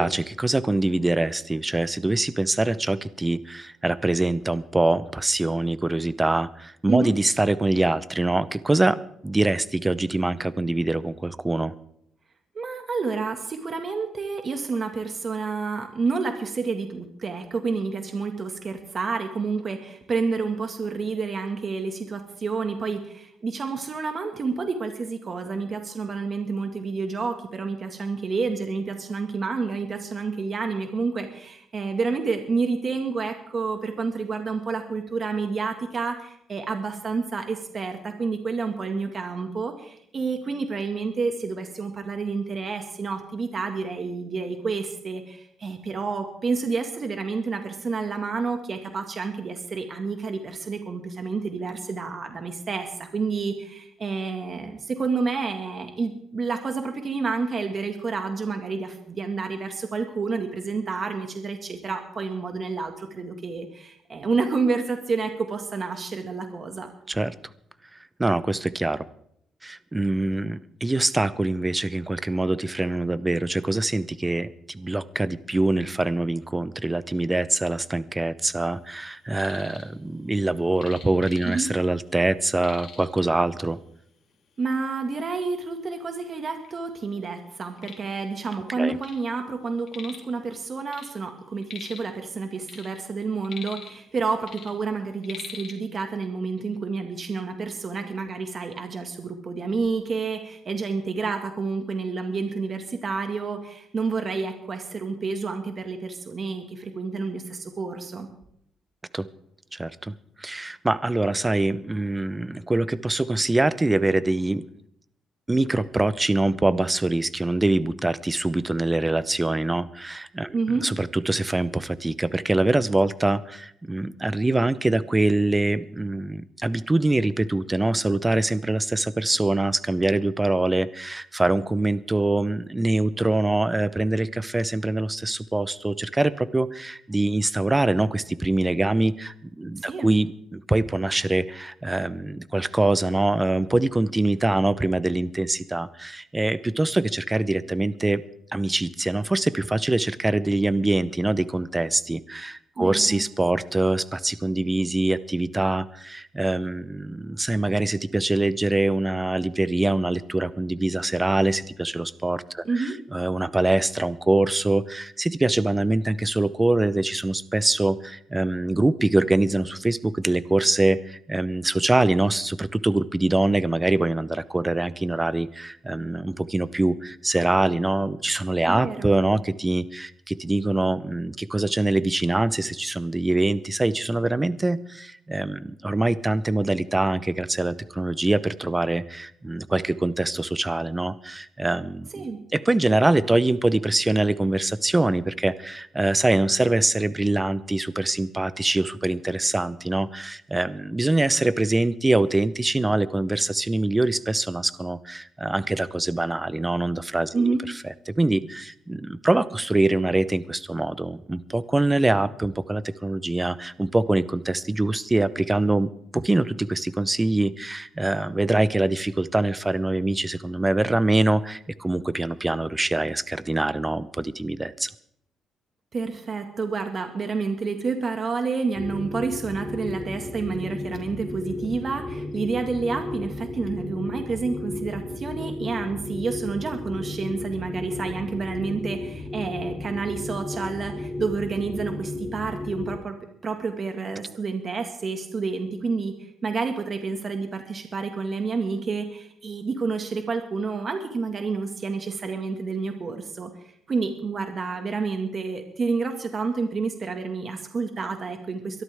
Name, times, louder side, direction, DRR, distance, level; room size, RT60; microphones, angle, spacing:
voice 1, 0.0-11.7 67.1-67.4 68.2-69.0 69.6-83.8 88.8-89.0 109.1-109.3 109.7-114.7 115.5-148.2 148.5-224.9, right 2 dB, 15° right, 16 dB, 0.8 m, -24 dB
voice 2, 12.6-66.9 81.4-81.7 84.6-108.3 120.5-120.9 139.8-140.1 152.8-153.2 162.6-163.0 178.7-179.2 192.1-192.4 207.3-207.6 225.9-243.1 243.4-258.8, right 4 dB, 45° right, 5 dB, 1.8 m, -29 dB
sound 1, 79.1-79.9 80.1-81.9 82.2-82.3 82.6-83.2 84.0-84.1 84.6-84.7 85.5-85.6 85.9-86.7 87.2-89.3 89.5-90.3 90.6-92.1 92.5-94.1 94.4-95.8, left 6 dB, 60° left, 3.1 m, -43 dB
sound 2, 228.7-243.0, left 2 dB, 25° left, 2.8 m, -34 dB
23.0 x 13.0 x 3.5 m, 0.70 s
cardioid pair, 90°, 0 cm